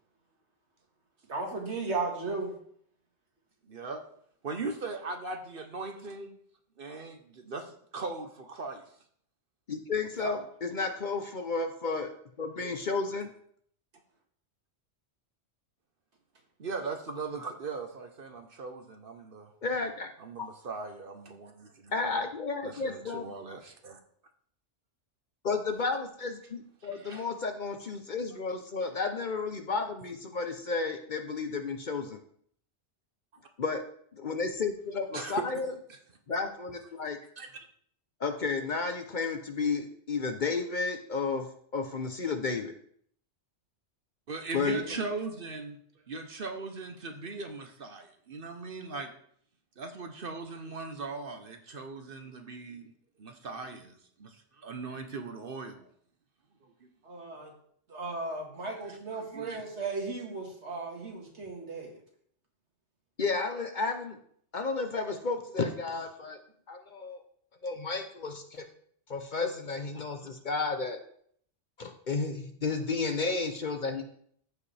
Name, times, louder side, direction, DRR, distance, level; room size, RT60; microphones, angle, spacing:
voice 1, 1.3-2.5 10.2-10.3 57.0-57.5 57.9-62.0, right 3 dB, 70° right, 1 dB, 2.1 m, -35 dB
voice 2, 3.6-4.0 4.4-6.3 6.8-8.8 12.6-12.8 16.6-19.5 20.2-21.9 22.6-24.0 26.9-27.2 35.1-35.5 35.9-36.0 37.4-37.6 44.3-45.8 46.1-49.1 49.8-52.9 53.2-55.9 56.6-56.9 58.8-59.6, right 4 dB, 55° right, 6 dB, 1.0 m, -39 dB
voice 3, 9.7-12.1 12.4-13.3 19.6-20.1 20.4-20.5 21.9-23.3 25.4-32.2 33.6-33.8 34.1-35.7 36.3-37.2 38.2-41.5 41.7-42.7 44.5-44.8 63.2-64.2 64.5-66.4 66.7-67.2 67.6-68.6 69.1-71.0 71.8-74.0, left 4 dB, 45° left, 6 dB, 0.8 m, -32 dB
14.5 x 4.8 x 3.3 m, 0.63 s
omnidirectional pair, 1.2 m